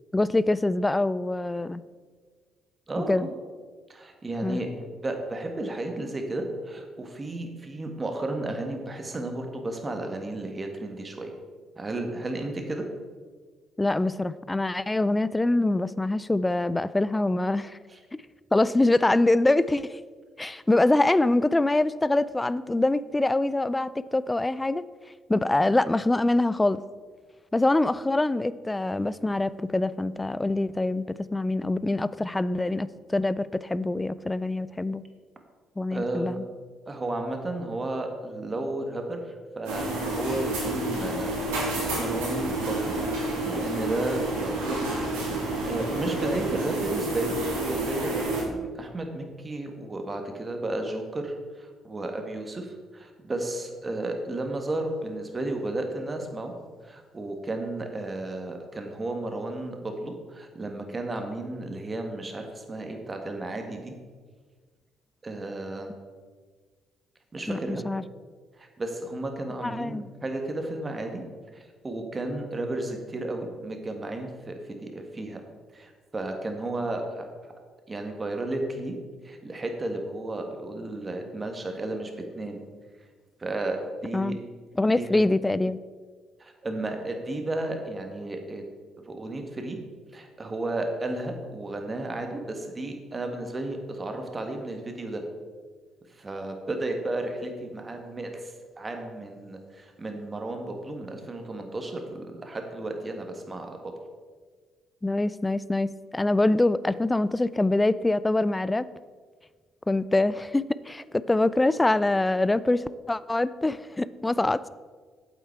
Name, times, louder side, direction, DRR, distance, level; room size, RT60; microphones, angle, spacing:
voice 1, 0.1-1.8 3.1-3.3 4.4-4.6 13.8-17.8 18.5-19.9 20.4-24.8 25.3-26.8 27.5-31.1 31.3-35.0 35.8-36.4 67.5-68.0 69.6-70.1 84.1-84.4 84.8-85.8 105.0-108.8 109.9-114.7, left 2 dB, 15° left, 17 dB, 0.4 m, -24 dB
voice 2, 3.9-11.3 11.8-12.9 17.9-18.0 35.9-36.4 36.9-41.4 41.7-42.9 43.4-45.4 45.6-47.4 47.6-56.5 56.8-63.9 65.2-66.0 67.3-67.8 68.6-71.2 71.5-75.4 75.7-77.3 77.9-79.0 79.2-82.6 83.4-84.4 84.9-85.3 86.4-88.6 89.1-89.8 90.1-95.2 96.1-103.8, right 2 dB, 30° right, 4 dB, 1.8 m, -33 dB
sound 1, 39.6-48.4, right 2 dB, 80° right, 3.0 m, -29 dB
8.2 x 8.0 x 4.6 m, 1.5 s
hypercardioid pair, 50°, 0 cm